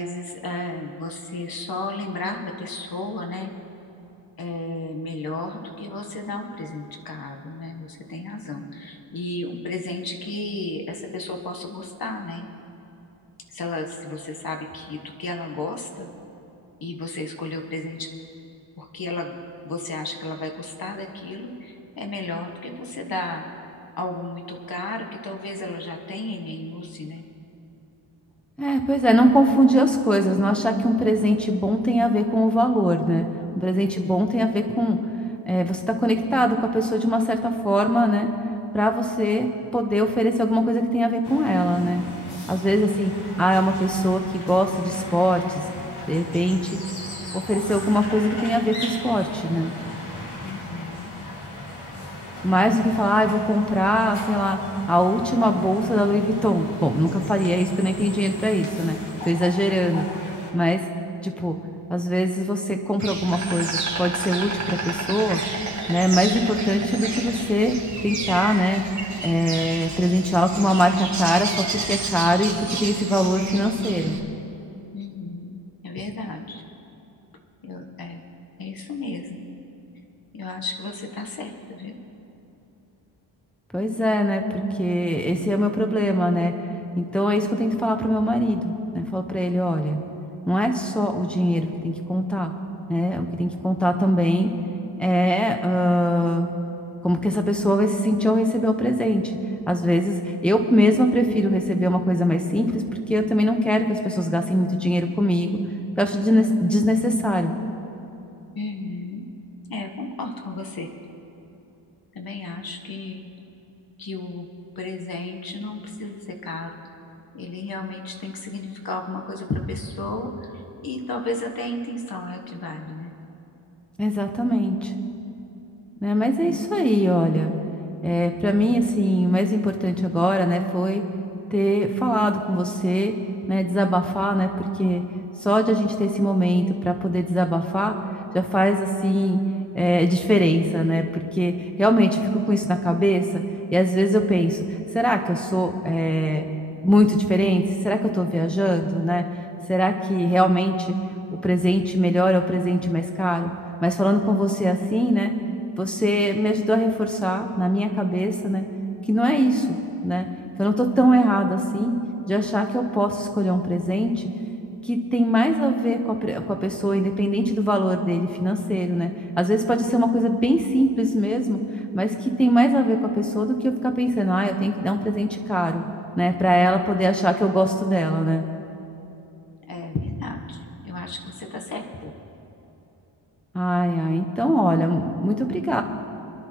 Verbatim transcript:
vezes, eh, você só lembrar da pessoa, né, é melhor do que você dar um presente caro, né, você tem razão. E um presente que essa pessoa possa gostar, né. Se ela se você sabe que do que ela gosta, e você escolheu o presente porque ela você acha que ela vai gostar daquilo, é melhor do que você dar algo muito caro que talvez ela já tenha e nem use, né. É, pois é, não confundir as coisas, não achar que um presente bom tem a ver com o valor, né. Um presente bom tem a ver com, eh, você estar conectado com a pessoa de uma certa forma, né, para você poder oferecer alguma coisa que tenha a ver com ela, né. Às vezes, assim, ah, é uma pessoa que gosta de esportes, de repente, oferecer alguma coisa que tenha a ver com esporte, né. Mais do que falar, ah, eu vou comprar, sei lá, a última bolsa da Louis Vuitton. Bom, nunca faria isso porque eu nem tenho dinheiro pra isso, né? Tô exagerando. Mas, tipo, às vezes você compra alguma coisa que pode ser útil pra pessoa, né? Mais importante do que você tentar, né? É, presenteá-la com uma marca cara só porque é caro e porque tem esse valor financeiro. Uhum, é verdade. Eu, é, é isso mesmo. Eu acho que você tá certa, viu? Pois é, né? Porque esse é o meu problema, né? Então é isso que eu tento falar pro meu marido, né? Falo pra ele, olha, não é só o dinheiro que tem que contar, né? O que tem que contar também é uh, como que essa pessoa vai se sentir ao receber o presente. Às vezes eu mesma prefiro receber uma coisa mais simples porque eu também não quero que as pessoas gastem muito dinheiro comigo, porque eu acho desnecessário. Uhum. É, eu concordo com você. Também acho que que o presente não precisa ser caro, ele realmente tem que significar alguma coisa para a pessoa e talvez até a intenção é o que vale, né? Exatamente. Né? Mas é isso aí, olha, é, para mim, assim, o mais importante agora, né, foi ter falado com você, né, desabafar, né, porque só de a gente ter esse momento para poder desabafar já faz, assim, é, diferença, né, porque realmente eu fico com isso na cabeça. E às vezes eu penso, será que eu sou é, muito diferente? Será que eu estou viajando, né? Será que realmente o presente melhor é o presente mais caro? Mas falando com você assim, né? Você me ajudou a reforçar na minha cabeça, né? Que não é isso, né? Que eu não estou tão errada assim de achar que eu posso escolher um presente que tem mais a ver com a, com a pessoa, independente do valor dele financeiro, né? Às vezes pode ser uma coisa bem simples mesmo, mas que tem mais a ver com a pessoa do que eu ficar pensando, ah, eu tenho que dar um presente caro, né? Para ela poder achar que eu gosto dela, né? É verdade. Eu acho que você tá certa. Ai, ai, então, olha, muito obrigada.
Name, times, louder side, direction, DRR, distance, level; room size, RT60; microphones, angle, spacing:
voice 1, 0.0-3.5 4.4-12.5 13.5-16.1 16.8-18.1 18.8-19.4 19.6-23.4 24.0-27.2 33.8-34.2 42.9-43.0 43.3-43.4 50.4-51.1 52.5-52.8 74.9-76.6 77.6-78.3 78.6-79.5 80.3-82.0 108.5-109.2 109.7-110.9 112.1-113.3 114.0-114.5 114.7-116.7 117.3-123.1 126.2-126.6 179.7-182.1, left 2 dB, 50° left, 4 dB, 1.3 m, -33 dB
voice 2, 28.6-33.3 33.5-35.0 35.5-38.3 38.7-39.5 39.7-42.0 42.5-43.1 43.4-45.6 46.1-46.8 47.3-49.7 52.4-54.6 54.9-59.0 59.2-60.1 60.5-60.8 61.2-61.6 61.9-65.4 65.9-67.8 68.0-68.8 69.2-74.2 83.7-86.5 87.0-90.0 90.5-92.5 92.9-94.5 95.0-96.5 97.0-99.2 99.7-102.8 103.1-105.6 106.0-107.6 124.0-124.9 126.0-127.5 128.0-131.0 131.5-133.1 133.5-135.0 135.4-138.0 138.3-139.4 139.7-141.5 141.8-143.4 143.7-144.6 144.9-146.5 146.8-149.2 149.7-150.9 151.4-153.5 153.8-155.3 155.8-158.6 159.1-159.8 160.0-160.3 160.6-162.0 162.3-164.3 164.8-169.1 169.4-171.6 171.9-175.8 176.2-178.4 183.5-185.8, equal, ahead, 4 dB, 1.0 m, -21 dB
sound 1, 41.2-60.5, left 1 dB, 90° left, 2.3 m, -36 dB
Insect, 63.0-74.2, right 4 dB, 35° right, 1.6 m, -31 dB
25.5 x 11.0 x 3.0 m, 3.0 s
wide cardioid pair, 115°, 47 cm